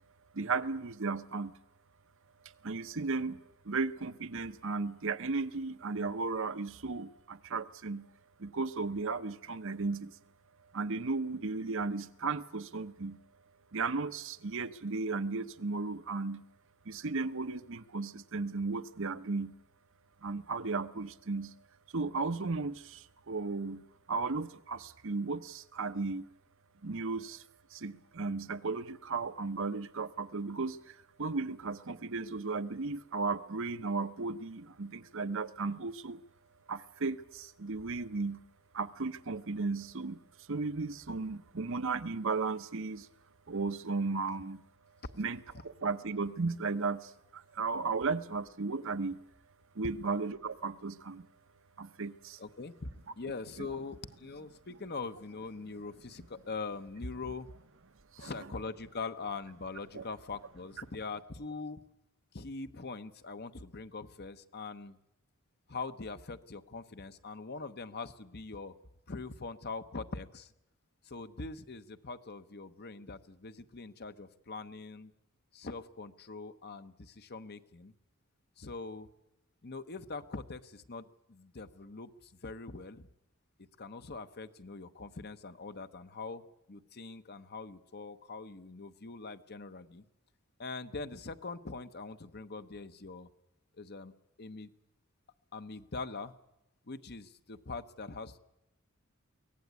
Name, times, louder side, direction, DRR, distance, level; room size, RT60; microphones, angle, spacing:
voice 1, 0.3-1.5 2.6-8.1 8.4-10.1 10.7-13.2 13.7-16.4 16.8-19.6 20.2-21.5 21.9-26.3 26.8-27.4 27.7-36.2 36.7-38.4 38.7-40.2 40.5-43.1 43.5-44.6 45.2-49.2 49.7-51.3 51.8-52.4 53.6-53.7 58.1-58.3 59.9-60.0, right 4 dB, 60° right, 11 dB, 0.9 m, -35 dB
voice 2, 52.4-57.5 58.2-61.8 62.3-65.0 65.7-68.7 69.1-70.5 71.0-75.1 75.5-77.9 78.6-79.1 79.6-83.1 83.8-90.0 90.6-93.3 93.8-94.7 95.5-96.3 96.8-98.4, left 4 dB, 50° left, 11 dB, 1.0 m, -43 dB
23.0 x 17.5 x 9.5 m, 0.90 s
head